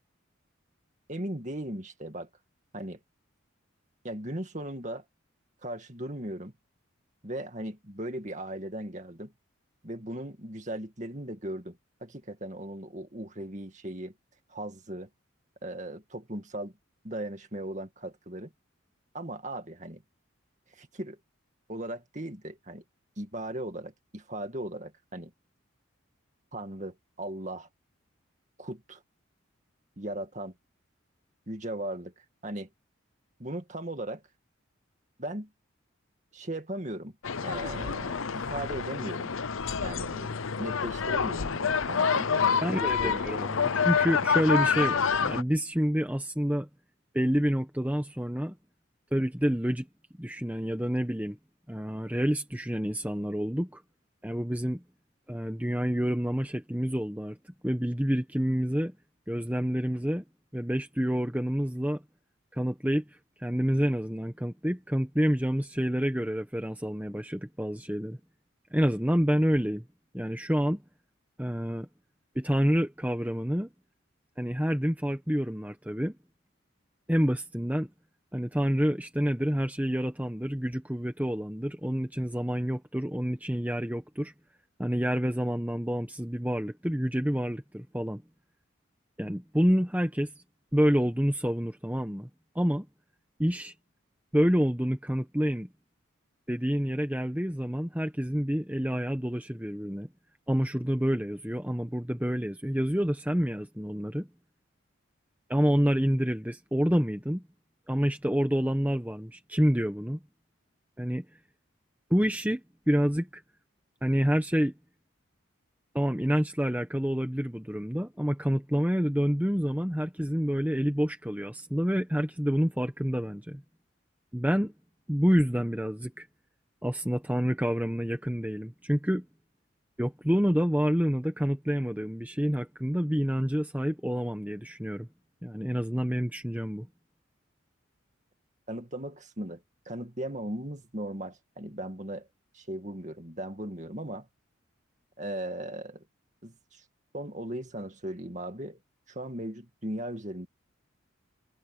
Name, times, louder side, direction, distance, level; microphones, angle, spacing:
voice 1, 1.1-2.3 2.7-3.0 4.0-5.0 5.6-6.5 7.2-9.3 9.8-14.1 14.5-15.1 15.6-16.7 17.0-18.5 19.1-20.0 20.7-21.2 21.7-22.8 23.2-25.3 26.5-27.7 28.6-29.0 30.0-30.5 31.5-32.1 32.4-32.7 33.4-34.2 35.2-35.5 36.3-37.2 37.4-39.3 39.8-40.3 40.6-42.6 43.0-43.2 138.7-142.3 142.5-144.3 145.2-146.0 146.4-146.8 147.1-148.8 149.1-150.5, right 1 dB, 35° right, 2.2 m, -37 dB
sound 1, 37.2-45.4, left 6 dB, 80° left, 0.8 m, -28 dB
voice 2, 42.6-46.7 47.1-48.5 49.1-49.9 50.2-51.4 51.7-53.8 54.2-54.8 55.3-57.4 57.6-58.9 59.3-60.2 60.5-62.0 62.5-63.0 63.4-68.2 68.7-69.8 70.1-70.8 71.4-71.9 72.3-73.7 74.4-76.1 77.1-77.9 78.3-84.3 84.8-88.2 89.2-90.3 90.7-92.3 92.5-92.8 93.4-93.7 94.3-95.7 96.5-100.1 100.5-104.3 105.5-107.4 107.9-110.2 111.0-111.2 112.1-113.4 114.0-114.7 115.9-123.6 124.3-124.7 125.1-126.3 126.8-129.2 130.0-135.1 135.4-136.9, equal, 10° right, 1.3 m, -28 dB
head